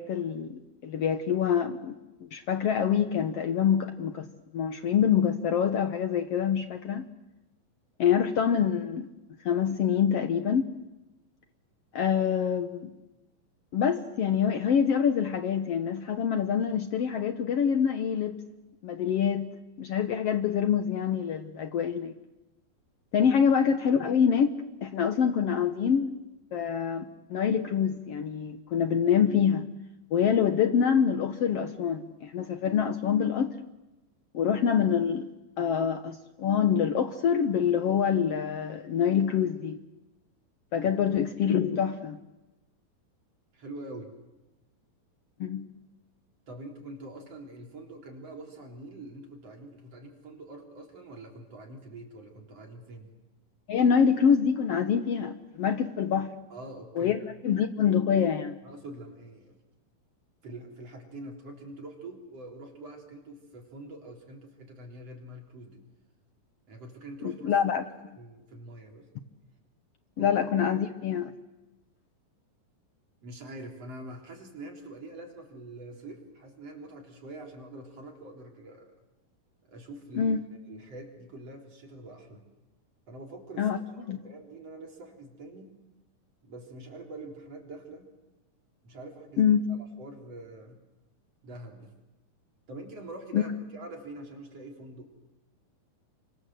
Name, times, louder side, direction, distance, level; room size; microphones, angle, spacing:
voice 1, 0.0-2.0 2.2-4.3 4.5-7.1 8.0-9.1 9.4-10.7 11.9-12.9 13.7-18.4 18.8-19.5 19.8-22.1 23.1-26.1 26.5-29.7 30.1-33.5 34.3-35.3 35.6-39.8 40.7-42.2 45.4-45.7 53.7-56.3 56.9-58.6 67.4-67.8 70.2-71.3 80.1-80.4 83.6-83.8 84.1-84.2 89.4-89.6 93.3-93.4, left 7 dB, 80° left, 1.3 m, -25 dB
voice 2, 43.5-44.1 46.5-53.1 56.5-57.2 58.6-59.6 60.4-65.8 66.7-67.5 68.2-69.1 70.2-70.3 70.6-70.8 73.2-78.9 79.7-80.3 80.6-82.5 83.1-83.7 84.0-85.7 86.4-88.1 88.8-90.8 91.4-92.0 92.7-95.1, right 2 dB, 40° right, 4.5 m, -45 dB
29.0 x 25.0 x 7.7 m
omnidirectional pair, 4.3 m